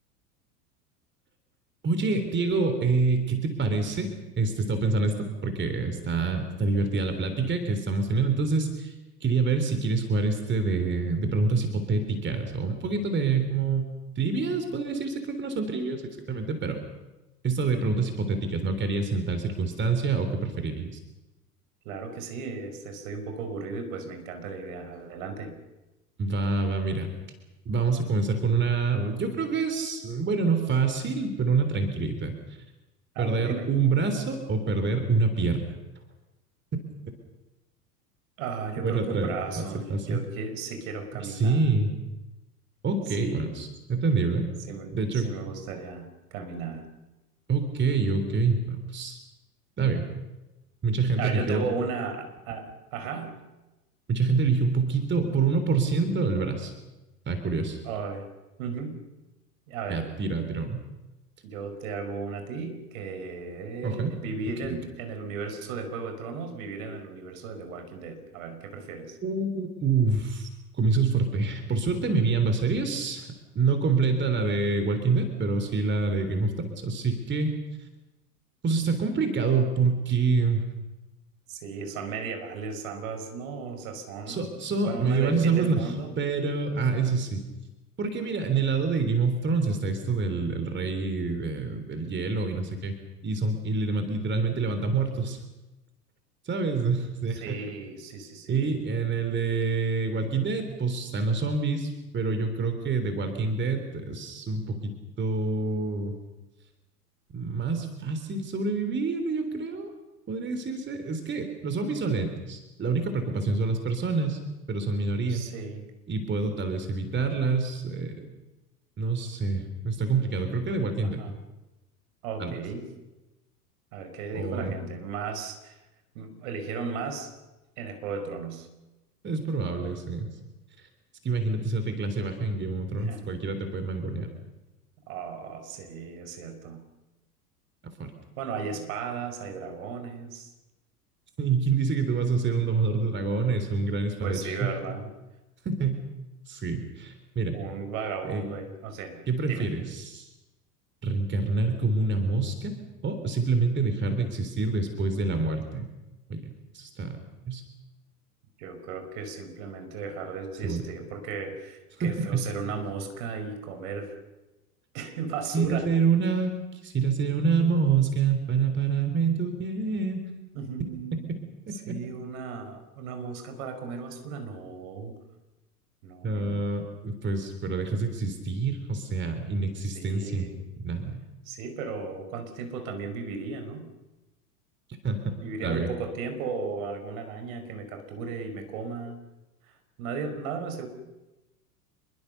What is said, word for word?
Oye, Diego, eh, ¿qué te parece? Este, estaba pensando esto porque está, está divertida la plática que estamos teniendo. Entonces, quería ver si quieres jugar este de, de preguntas hipotéticas o un poquito de como trivias, podría decirse. Creo que no son trivias exactamente, pero esto de preguntas hipotéticas, ¿no? ¿Qué harías en tal circunstancia o qué preferirías? Claro que sí, este, estoy un poco aburrido y pues me encanta la idea. Adelante. Va, va, mira. Vamos a comenzar con una, yo creo que es, bueno, no fácil, pero una tranquilita. A ver, ¿Perder dime. un brazo o perder una pierna? Ah, yo creo Bueno, que un tra- brazo. fácil, Yo fácil. que sí quiero caminar. Sí, ok, bueno, Sí, es entendible. sí me, De hecho, sí me gustaría caminar. ok, ok, vamos. Está bien. Mucha gente Ah, yo eligió, tengo una... ah, ajá. mucha gente eligió un poquito, por uno por ciento el brazo. Está curioso. Ay, ujú. A Ya, ver, tira, tira uno. yo te hago una a ti Ok, que ok, vivir ok. en, en el universo de Juego de Tronos, vivir en el universo de The Walking Dead. A ver, ¿qué prefieres? Uf, comienzos fuerte. Por suerte me vi ambas series. No completa la de Walking Dead, pero sí la de Game of Thrones. Así que, pues está complicado porque Sí, son medievales ambas, ¿no? O sea, son, So, so, bueno, una del medievales fin ambas del no, mundo. pero, ah, eso sí. Porque mira, en el lado de Game of Thrones está esto del el rey de- del hielo y no sé qué. Y, son, y le- literalmente levanta muertos, ¿sabes? O sea, Sí, sí, sí, y sí. en el de Walking Dead, pues están los zombies, pero yo creo que The Walking Dead es un poquito más fácil sobrevivir, yo creo, podría decirse. Es que los zombies son lentos. La única preocupación son las personas, pero son minoría. Sí. Y puedo tal vez evitarlas. Eh, no sé, está complicado. Creo que The Walking Dead, Ajá. Ok. tal vez. A ver, ¿qué dijo la gente? O Más, mm, eligieron más en el Juego de Tronos. es probable, sí. Es que imagínate ser de clase baja en Game of Thrones. Cualquiera te puede mangonear. Oh, sí, es cierto. A fuerte. Bueno, hay espadas, hay dragones. ¿Y quién dice que tú vas a ser un domador de dragones o un gran Pues sí, espadachín? ¿verdad? Sí. Mira, Un vagabundo ahí. eh, O sea, ¿qué dime. prefieres? ¿Reencarnar como una mosca o simplemente dejar de existir después de la muerte? Oye, eso está... Eso. Yo creo que simplemente dejar de Sí, bueno. existir, porque qué feo ser una mosca y comer Quisiera ser basura. una, quisiera ser una mosca para pararme en tu piel. Ujú. Sí, una, una mosca para comer basura, no, no. Ah, pues, pero dejas de existir, o sea, inexistencia, Sí, nada. sí, pero ¿cuánto tiempo también viviría, no? Viviría Está muy poco bien. tiempo, o alguna araña que me capture y me coma. Nadie, nada me asegura.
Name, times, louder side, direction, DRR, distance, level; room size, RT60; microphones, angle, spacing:
voice 1, 1.8-4.1 4.4-8.9 9.2-13.8 14.2-16.0 16.3-16.8 17.4-21.0 26.2-27.1 27.7-32.3 33.2-35.8 38.8-40.2 41.2-41.9 42.8-44.5 44.9-45.3 47.5-49.2 49.8-50.0 50.8-51.6 54.1-56.7 57.3-57.8 59.9-60.8 63.8-64.1 69.2-70.5 70.8-73.3 73.6-77.5 78.6-80.6 84.3-87.4 88.0-92.9 93.2-95.4 96.5-97.5 98.5-106.1 107.3-109.9 110.3-114.4 114.7-115.5 116.1-118.3 119.0-121.2 122.4-122.6 124.3-124.7 129.2-130.3 131.2-134.3 138.0-138.1 141.4-144.7 145.7-146.0 146.5-147.6 148.2-148.4 149.3-150.3 151.0-152.7 153.0-155.9 156.3-157.1 157.5-157.6 160.6-160.8 162.0-162.4 165.5-166.5 166.8-170.2 176.2-180.5 180.8-181.2 185.0-185.2 185.6-185.9, right 4 dB, 25° right, 7 dB, 3.6 m, -26 dB
voice 2, 21.9-25.6 33.2-33.7 38.4-41.7 43.2-43.6 44.7-46.8 51.2-53.4 57.8-58.3 58.6-59.0 59.7-60.1 61.4-69.2 81.5-86.1 97.3-98.8 115.3-115.9 121.0-121.3 122.2-122.9 123.9-125.8 126.2-127.3 127.8-128.7 133.0-133.3 135.1-136.8 138.4-140.5 144.2-145.1 147.5-149.7 158.6-164.2 164.9-165.9 170.5-171.3 171.7-175.2 176.0-176.6 179.8-180.6 181.5-183.9 185.4-189.2 189.6-190.9, right 5 dB, 60° right, 8 dB, 5.3 m, -35 dB
27.0 x 22.5 x 6.9 m, 1.0 s
hypercardioid pair, 95°, 47 cm